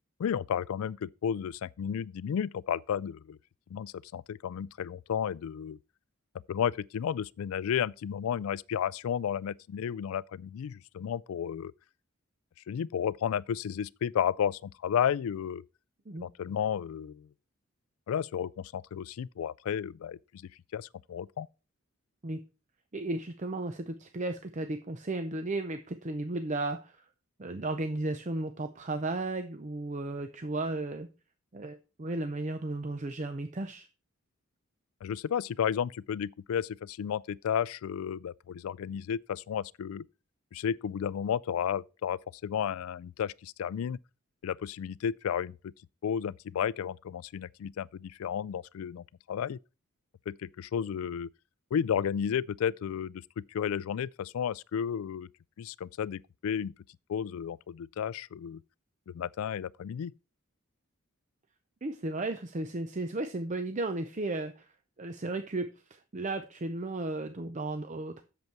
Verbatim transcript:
Oui, on parle quand même que de pauses de cinq minutes, dix minutes. On parle pas de effectivement de s'absenter quand même très longtemps et de simplement effectivement de se ménager un petit moment, une respiration dans la matinée ou dans l'après-midi justement pour, heu, je te dis, pour reprendre un peu ses esprits par rapport à son travail, heu, Mmh. éventuellement, heu, voilà, se reconcentrer aussi pour après, heu, bah, être plus efficace quand on reprend. Oui et et justement dans cette optique-là, est-ce que tu as des conseils à me donner, mais peut-être au niveau de la, heu, de l'organisation de mon temps de travail ou, heu, tu vois, heu heu, ouais, la manière dont dont je gère mes tâches? Je sais pas si par exemple tu peux découper assez facilement tes tâches, heu, bah, pour les organiser de façon à ce que tu sais qu'au bout d'un moment tu auras tu auras forcément un une tâche qui se termine et la possibilité de faire une petite pause, un petit break avant de commencer une activité un peu différente dans ce que dans ton travail. Ça peut être quelque chose, heu, oui, d'organiser peut-être, heu, de structurer la journée de façon à ce que, heu, tu puisses comme ça découper une petite pause, heu, entre deux tâches, heu, le matin et l'après-midi. Oui, c'est vrai, c'est c'est c'est ouais, c'est une bonne idée en effet, heu heu, c'est vrai que là actuellement, heu, donc dans au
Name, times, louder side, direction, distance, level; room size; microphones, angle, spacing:
voice 1, 0.2-3.4 3.7-5.8 6.5-11.7 12.7-15.6 16.2-17.3 18.1-20.4 20.7-21.5 35.0-40.0 40.5-44.0 44.4-45.5 46.0-49.6 50.3-51.3 51.7-55.3 55.6-56.7 57.1-58.6 59.1-60.1, left 8 dB, 75° left, 0.3 m, -32 dB
voice 2, 22.9-27.0 27.4-31.1 31.5-33.9 61.8-64.7 65.0-68.2, right 2 dB, 35° right, 0.6 m, -34 dB
8.0 x 7.0 x 4.5 m
head